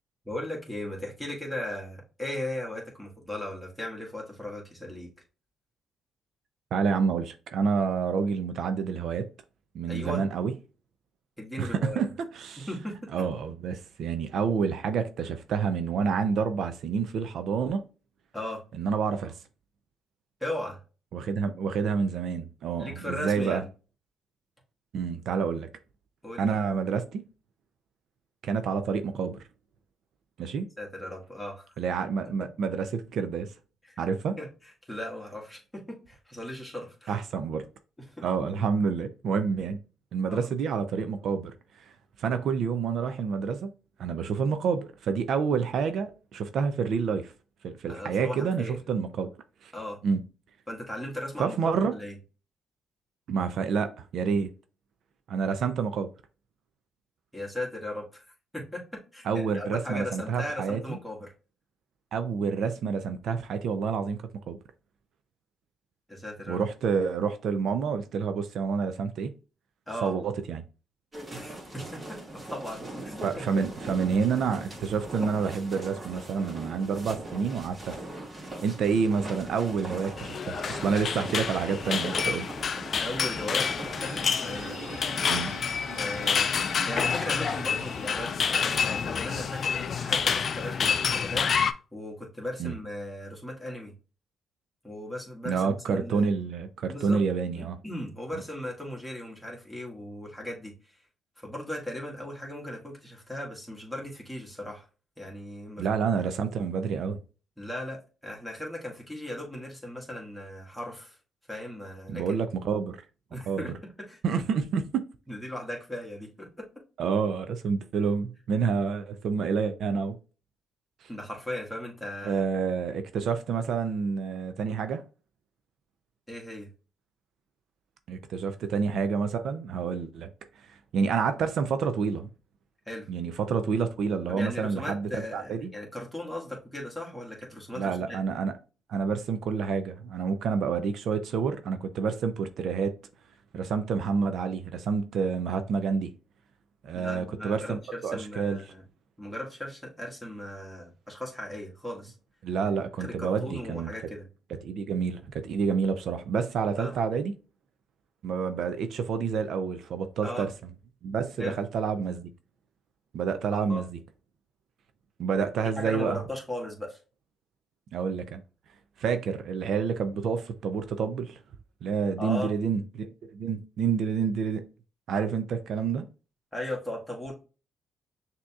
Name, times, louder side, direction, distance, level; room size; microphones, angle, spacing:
voice 1, 0.2-5.1 9.9-10.3 11.4-12.1 12.6-13.3 18.3-18.6 20.4-20.8 22.8-23.7 26.2-26.4 30.8-31.7 32.2-32.5 34.4-34.5 34.9-37.2 38.0-38.3 40.3-40.5 47.9-48.8 49.7-50.0 50.7-52.1 57.3-61.3 66.1-66.6 69.9-70.1 71.3-73.5 83.0-84.8 85.9-86.5 86.8-93.9 94.8-96.3 96.9-97.2 97.5-100.7 101.4-104.9 105.2-105.8 107.6-111.2 111.5-112.4 113.3-114.2 115.3-116.7 121.1-122.4 126.3-126.7 132.9-133.1 134.3-138.2 146.9-148.8 149.2-152.1 153.0-154.3 156.8-157.0 160.2-160.5 161.4-161.6 163.5-163.8 165.7-167.0 172.2-172.5 176.5-177.3, left 1 dB, 5° left, 1.5 m, -37 dB
voice 2, 6.7-9.3 9.7-10.5 11.6-12.7 13.1-17.8 18.7-19.3 21.1-23.6 24.9-25.7 26.4-27.3 28.4-29.4 30.4-30.7 31.8-33.5 34.0-34.4 37.1-37.6 38.2-39.8 40.1-41.9 42.2-43.7 44.0-47.3 47.6-49.3 49.6-49.7 50.0-50.2 51.4-51.9 53.3-54.5 55.3-56.1 59.3-61.0 62.1-64.6 66.5-69.3 70.0-70.6 73.2-78.0 78.6-82.5 85.3-85.5 92.6-92.7 95.4-97.8 98.3-98.4 105.8-107.2 112.1-113.0 113.5-113.7 114.2-115.1 117.0-120.2 121.0-121.1 122.2-125.0 128.1-130.3 130.7-132.3 133.1-135.7 137.8-138.5 138.9-143.0 143.5-146.1 146.8-148.6 152.4-153.9 154.6-157.3 158.2-160.5 161.0-162.3 163.1-164.0 165.2-166.2 167.9-168.4 169.0-171.4 171.8-174.6 175.1-176.1, right 6 dB, 70° right, 0.4 m, -28 dB
sound 1, 71.1-85.4, right 1 dB, 25° right, 1.8 m, -40 dB
sound 2, 80.2-91.7, left 6 dB, 50° left, 0.3 m, -28 dB
sound 3, 84.0-90.5, right 4 dB, 90° right, 1.1 m, -46 dB
6.2 x 2.8 x 2.3 m
cardioid pair, 90°, 0 cm